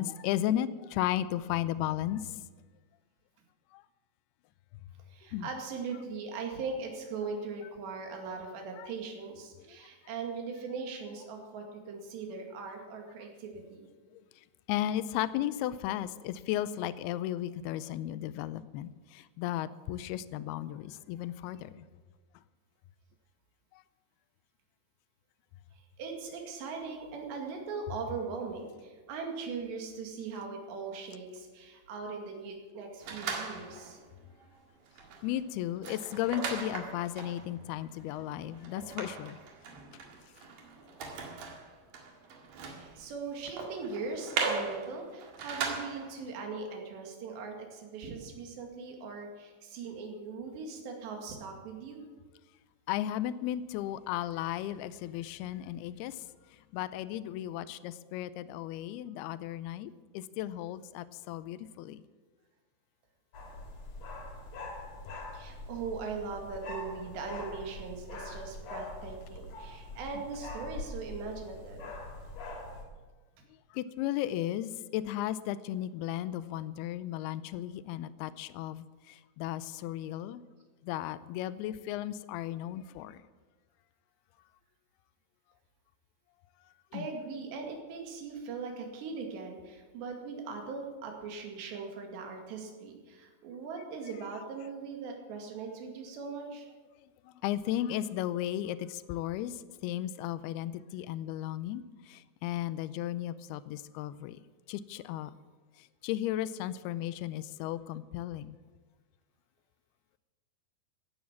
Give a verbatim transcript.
Isn't it? Trying to find a balance. Absolutely. I think it's going to require a lot of adaptations and redefinitions of what we consider art or creativity. And it's happening so fast. It feels like every week there's a new development that pushes the boundaries even further. It's exciting and a little overwhelming. I'm curious to see how it all shakes out in the new, next few years. Me too. It's going to be a fascinating time to be alive, that's for sure. So, shifting gears a little, have you been to any interesting art exhibitions recently or seen any movies that have stuck with you? I haven't been to a live exhibition in ages, but I did rewatch The Spirited Away the other night. It still holds up so beautifully. Oh, I love that movie. The animations is just breathtaking, and the story is so imaginative. It really is. It has that unique blend of wonder, melancholy, and a touch of the surreal that Ghibli films are known for. I agree, and it makes you feel like a kid again, but with adult appreciation for the artistry. What is about the movie that resonates with you so much? I think it's the way it explores themes of identity and belonging and the journey of self discovery. Chich, uh, Chihiro's transformation is so compelling.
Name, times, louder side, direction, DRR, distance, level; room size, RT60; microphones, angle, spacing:
voice 1, 0.0-2.4 3.7-3.8 5.3-5.5 8.8-8.9 9.7-9.8 14.1-14.2 14.7-21.9 23.7-23.8 35.2-39.4 52.9-56.2 56.7-62.0 73.7-80.4 80.8-83.2 86.9-87.1 97.0-104.4 104.7-105.3 105.8-108.5, left 12 dB, 80° left, 15 dB, 2.3 m, -35 dB
voice 2, 5.1-13.9 25.7-34.0 42.8-52.0 65.3-71.9 86.9-96.7, right 4 dB, 75° right, 2 dB, 4.3 m, -40 dB
sound 1, 33.0-34.0 34.4-34.6 34.9-46.2, right 5 dB, 60° right, 3.4 m, -39 dB
sound 2, 63.3-72.8, left 2 dB, 50° left, 4.3 m, -43 dB
16.0 x 10.5 x 7.3 m, 1.3 s
omnidirectional pair, 5.1 m